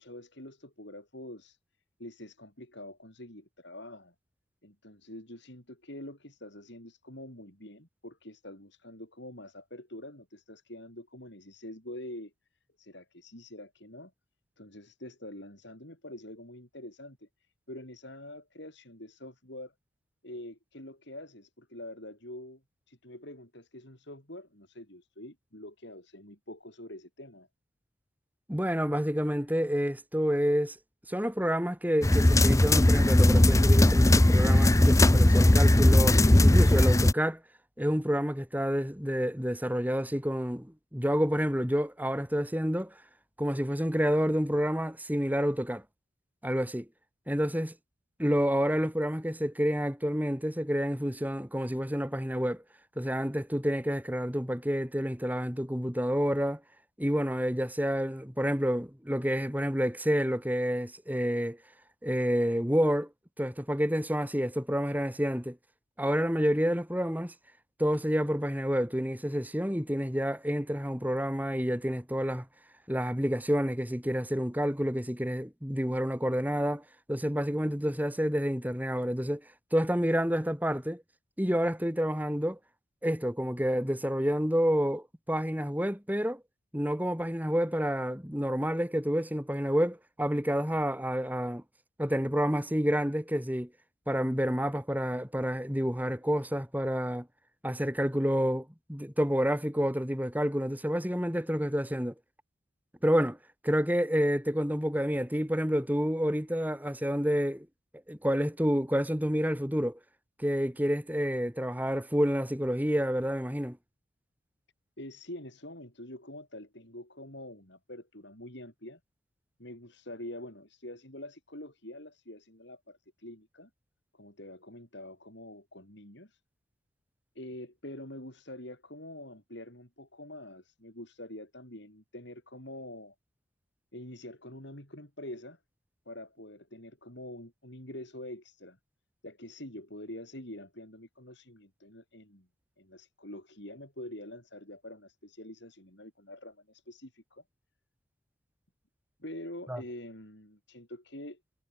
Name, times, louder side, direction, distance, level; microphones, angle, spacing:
voice 1, 0.0-1.6 2.0-4.1 4.6-12.3 12.8-14.1 14.6-17.3 17.7-19.7 20.2-22.6 22.9-27.5 115.0-119.0 119.6-123.7 124.1-126.4 127.4-133.2 133.9-135.6 136.1-138.8 139.2-142.5 142.8-147.4 149.2-151.4, left 1 dB, 55° left, 7.0 m, -45 dB
voice 2, 28.5-30.8 31.1-37.4 37.8-43.0 43.4-45.8 46.4-46.9 47.3-47.7 48.2-52.6 53.0-56.6 57.0-61.6 62.0-63.1 63.4-65.6 66.0-67.3 67.8-72.5 72.9-76.8 77.1-79.4 79.7-81.0 81.4-82.6 83.0-86.4 86.7-91.6 92.0-93.7 94.1-97.3 97.6-102.1 103.0-103.4 103.6-107.7 108.1-110.0 110.4-113.8 149.7-149.8, equal, 10° right, 4.4 m, -29 dB
sound 1, 32.0-37.1, left 1 dB, 15° left, 0.7 m, -19 dB
head